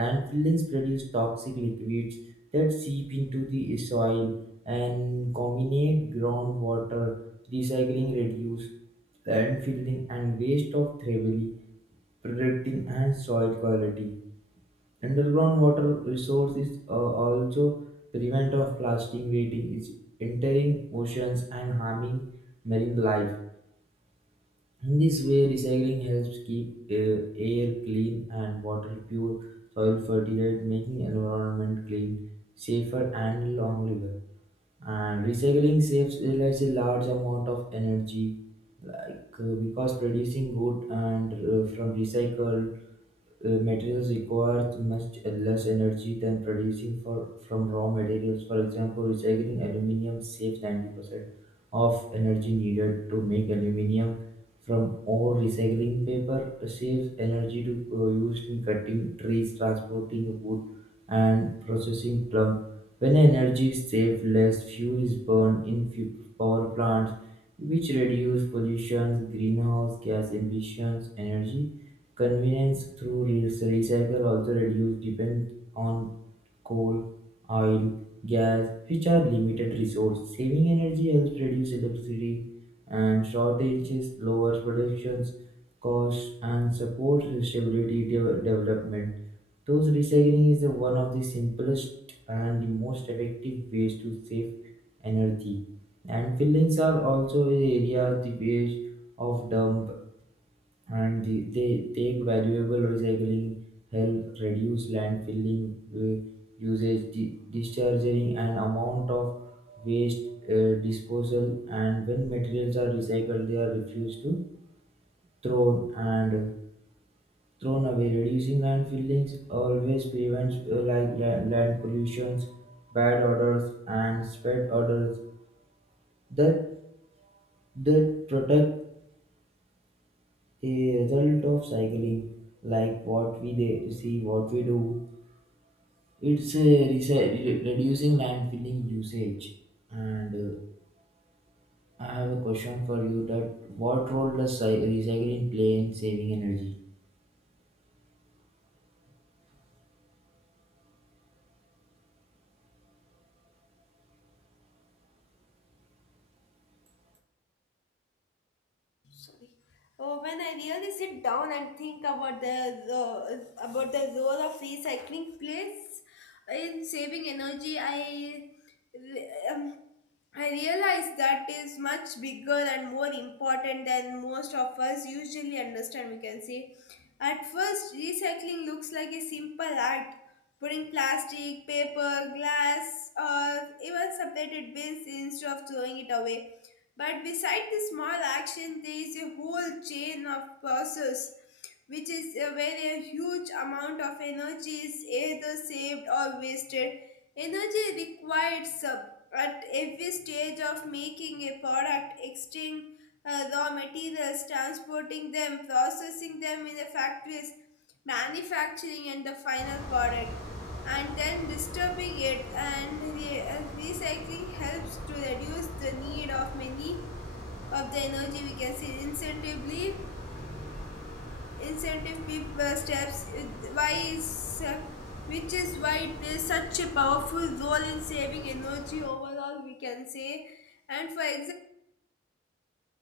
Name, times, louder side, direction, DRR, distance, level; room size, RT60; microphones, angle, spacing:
voice 1, 0.0-2.2 2.5-4.4 4.7-7.1 7.5-8.7 9.3-11.5 12.2-14.1 15.0-17.7 18.1-19.9 20.2-22.2 22.6-23.3 24.8-29.5 29.8-32.1 32.6-34.1 34.8-38.3 38.8-42.7 43.4-51.2 51.7-54.2 54.7-60.6 61.1-62.6 63.0-66.1 66.4-67.1 67.6-71.7 72.2-75.4 75.8-76.1 76.6-77.1 77.5-77.9 78.2-82.4 82.9-85.2 85.8-89.1 89.7-91.9 92.3-94.5 95.0-95.6 96.0-98.8 99.2-99.9 100.9-103.6 103.9-106.2 106.6-114.4 115.4-116.5 117.6-122.5 122.9-125.1 126.3-126.7 127.7-128.7 130.6-132.3 132.6-135.0 136.2-139.3 139.9-140.6 142.0-146.7, right 1 dB, 35° right, 1 dB, 0.6 m, -27 dB
voice 2, 160.0-165.7 166.1-168.4 168.9-169.7 170.3-176.7 177.2-180.0 180.6-182.9 183.2-186.4 187.0-191.3 191.6-196.9 197.4-199.0 199.3-202.8 203.2-207.5 208.1-210.3 210.8-217.0 217.7-220.0 221.6-224.8 225.3-230.6 230.9-231.5, left 5 dB, 70° left, 8 dB, 0.4 m, -32 dB
sound 1, 209.6-229.1, equal, 40° left, 1.4 m, -40 dB
3.0 x 2.4 x 3.8 m, 0.77 s
head